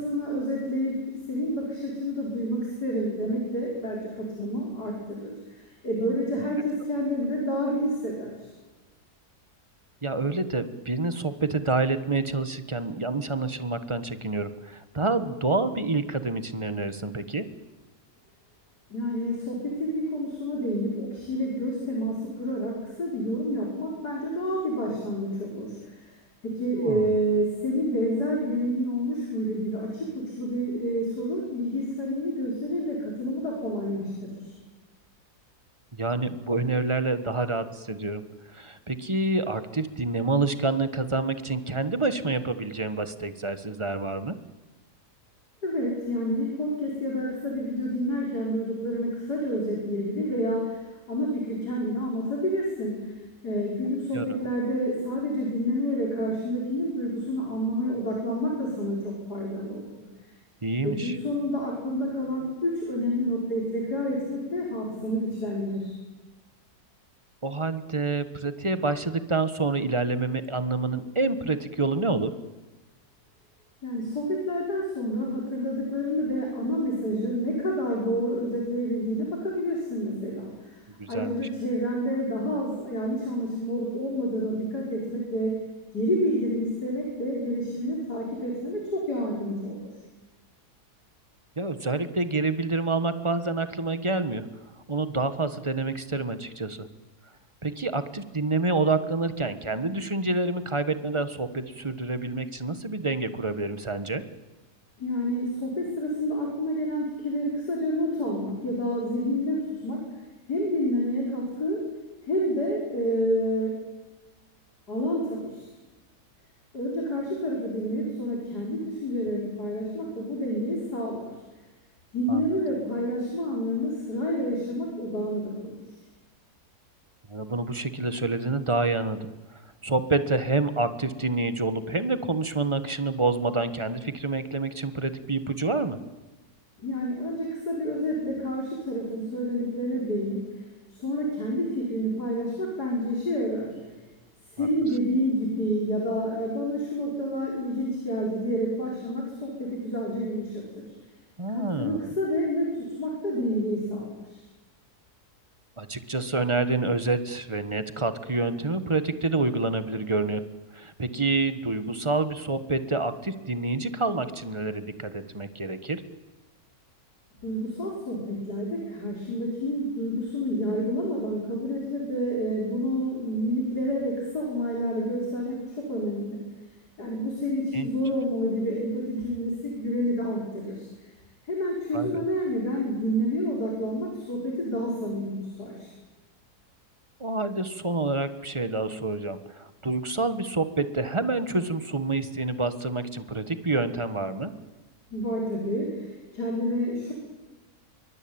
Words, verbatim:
Sana özetleyip senin bakış açını da duymak isterim demek de bence katılımı arttırır. E, böylece herkes kendini de dahil hisseder. Ya öyle de birini sohbete dahil etmeye çalışırken yanlış anlaşılmaktan çekiniyorum. Daha doğal bir ilk adım için ne önerirsin peki? Yani sohbetin bir konusuna değinip o kişiyle göz teması kurarak kısa bir yorum yapmak bence doğal bir başlangıç olur. Peki Hmm. e, senin benzer bir deneyimin olmuş muydu gibi açık uçlu bir e, soru ilgi samimi gösterir ve katılımı da kolaylaştırır. Yani bu önerilerle daha rahat hissediyorum. Peki aktif dinleme alışkanlığı kazanmak için kendi başıma yapabileceğim basit egzersizler var mı? Evet, yani bir podcast ya da kısa bir video dinlerken duyduklarını kısaca özetleyebilir veya ana fikri kendine anlatabilirsin. Ee, günlük Diyorum. sohbetlerde sadece dinlemeye ve karşındakinin duygusunu anlamaya odaklanmak da sana çok faydalı olur. Ve gün İyiymiş. sonunda aklında kalan üç önemli noktayı tekrar etmek de hafızanı güçlendirir. O halde pratiğe başladıktan sonra ilerlememi anlamanın en pratik yolu ne olur? Yani sohbetlerden sonra hatırladıklarını ve ana mesajı ne kadar doğru özetleyebildiğine bakabilirsin mesela. Ayrıca Güzelmiş. çevrende daha az yanlış anlaşılma olup olmadığına dikkat etmek ve geri bildirim istemek de gelişimini takip etmene çok yardımcı olur. Ya özellikle geri bildirim almak bazen aklıma gelmiyor. Onu daha fazla denemek isterim açıkçası. Peki aktif dinlemeye odaklanırken kendi düşüncelerimi kaybetmeden sohbeti sürdürebilmek için nasıl bir denge kurabilirim sence? Yani sohbet sırasında aklına gelen fikirleri kısaca not almak ya da zihninde tutmak hem dinlemeye katkı hem de eee alan tanır. Önce karşı tarafı dinleyip sonra kendi düşüncelerini paylaşmak da bu dengeyi sağlar. Dinleme Anladım. ve paylaşma anlarını sırayla yaşamak odağını da korur. Yani bunu bu şekilde söylediğini daha iyi anladım. Sohbette hem aktif dinleyici olup hem de konuşmanın akışını bozmadan kendi fikrimi eklemek için pratik bir ipucu var mı? Yani önce kısa bir özetle karşı tarafın söylediklerine değinip sonra kendi fikrini paylaşmak bence işe yarar. Senin Haklısın. dediğin gibi ya da e, bana şu noktalar ilginç geldi diyerek başlamak sohbeti güzelce yumuşatır. Katkını Ha. kısa ve net tutmak da dengeyi sağlar. Açıkçası önerdiğin özet ve net katkı yöntemi pratikte de uygulanabilir görünüyor. Peki duygusal bir sohbette aktif dinleyici kalmak için nelere dikkat etmek gerekir? Duygusal sohbetlerde karşındakinin duygusunu yargılamadan kabul etmek ve e, bunu mimiklere ve kısa olaylarla göstermek çok önemli. Yani bu senin için zor İyiymiş. olmalı gibi empati kelimesi güveni de arttırır. Hemen Vay çözüm be. önermeden dinlemeye odaklanmak sohbeti daha samimi tutar. O halde son olarak bir şey daha soracağım. Duygusal bir sohbette hemen çözüm sunma isteğini bastırmak için pratik bir yöntem var mı? Var tabii. Kendine şu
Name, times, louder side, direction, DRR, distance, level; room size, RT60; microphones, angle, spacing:
voice 1, 0.0-8.3 18.9-26.1 26.4-34.5 45.6-53.1 53.4-60.1 60.8-65.9 73.8-80.8 81.1-85.7 85.9-89.9 105.0-110.1 110.5-111.9 112.3-113.9 114.9-115.6 116.7-121.3 122.1-125.9 136.8-140.5 141.0-143.9 144.5-150.8 151.5-154.4 167.4-176.4 177.0-180.9 181.4-185.9 195.1-197.1, equal, 85° left, -2 dB, 6.2 m, -29 dB
voice 2, 10.0-17.5 26.9-27.2 35.9-38.2 38.5-44.4 54.1-54.4 60.6-61.2 67.4-72.3 81.0-81.4 91.6-94.5 94.9-96.9 97.6-104.2 122.3-122.6 127.3-129.3 129.8-136.0 144.6-144.7 151.4-152.1 155.8-160.4 160.7-166.0 177.7-177.9 181.9-182.2 187.2-194.5, right 3 dB, 20° right, 11 dB, 1.4 m, -28 dB
26.5 x 23.5 x 8.9 m, 1.2 s
omnidirectional pair, 1.7 m